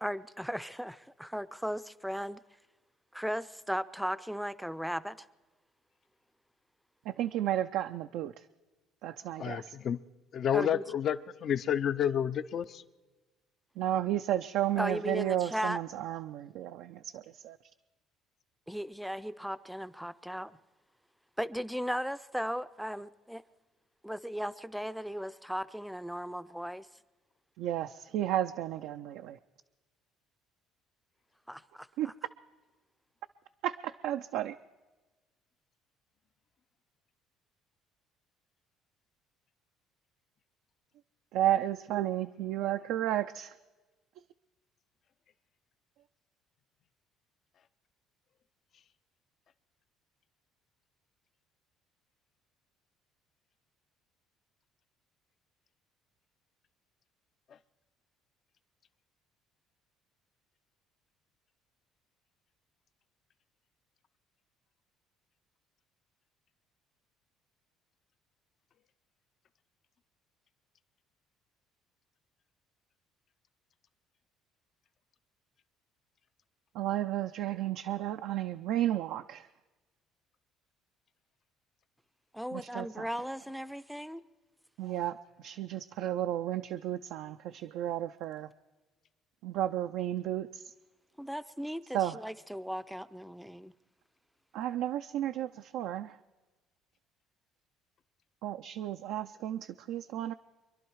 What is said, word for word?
our, our, our close friend, Chris, stop talking like a rabbit? I think you might have gotten the boot. That's my guess. I think that was, that, was that Chris when he said your guys are ridiculous? No, he said, show me oh, a video of someone's arm regrowing, is what he said. He, yeah, he popped in and popped out. But did you notice, though, um, it, was it yesterday that he was talking in a normal voice? Yes, he has been again lately. That's funny. That is funny. You are correct. Eliva is dragging Chad out on a rain walk. Oh, with umbrellas and everything? Yeah, she just put her little winter boots on because she grew out of her rubber rain boots. Well, that's neat that so, she likes to walk out in the rain. I've never seen her do it before. But she was asking to please go on a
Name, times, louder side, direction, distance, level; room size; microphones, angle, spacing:
voice 1, 0.0-2.4 3.1-5.3 10.5-10.8 14.8-15.8 18.7-20.5 21.4-23.4 24.0-26.9 31.5-32.1 82.3-84.2 91.2-93.7, equal, ahead, 0.5 m, -36 dB
voice 2, 7.1-8.3 9.0-9.7 13.8-17.6 27.6-29.4 32.0-32.1 33.6-33.7 34.0-34.6 41.3-43.5 76.8-79.5 82.5-82.9 84.8-85.2 85.4-88.5 89.4-90.6 91.9-92.2 94.5-96.2 98.4-100.3, right 12 dB, 75° right, 0.4 m, -32 dB
voice 3, 9.4-10.0 10.3-12.8, left 9 dB, 50° left, 0.6 m, -30 dB
25.0 x 11.5 x 4.7 m
supercardioid pair, 95°, 0 cm